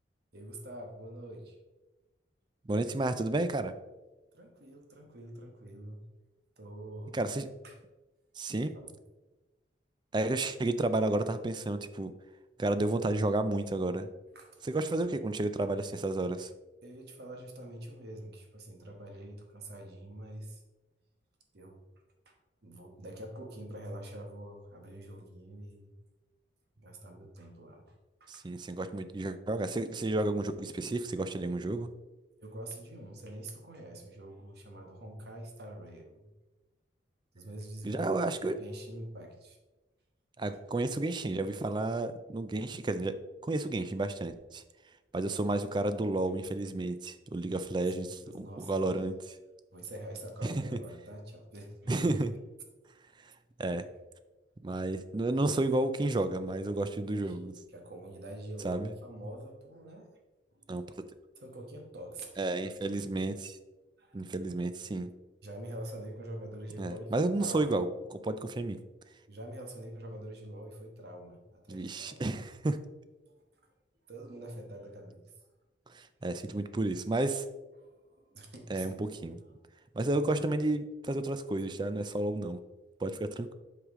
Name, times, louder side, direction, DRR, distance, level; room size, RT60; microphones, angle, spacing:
voice 1, 0.3-1.6 4.3-6.0 6.6-7.2 7.6-7.8 8.7-9.0 14.3-15.2 16.8-20.6 21.5-21.8 22.3-22.4 22.6-25.9 26.8-27.9 28.2-28.5 32.4-36.3 37.3-38.1 38.4-39.6 48.0-49.0 49.7-52.1 57.0-60.1 60.5-60.7 61.4-62.4 64.0-64.2 65.4-67.8 69.3-72.4 73.3-73.4 74.1-75.3 77.8-79.0, right 1 dB, 55° right, 3 dB, 1.2 m, -45 dB
voice 2, 2.7-3.7 7.1-7.5 8.4-8.7 10.1-12.1 12.6-14.1 14.6-16.5 28.3-31.9 37.8-38.6 40.4-43.2 43.4-44.6 45.1-49.1 50.4-50.7 51.9-52.4 53.2-53.3 53.6-53.9 54.6-57.5 58.6-58.9 60.7-60.8 62.4-63.6 64.1-65.1 66.8-68.8 71.7-72.8 75.9-77.4 78.7-79.4 79.9-82.6 83.0-83.5, right 2 dB, 25° right, 11 dB, 0.4 m, -31 dB
8.1 x 4.8 x 3.6 m, 1.1 s
head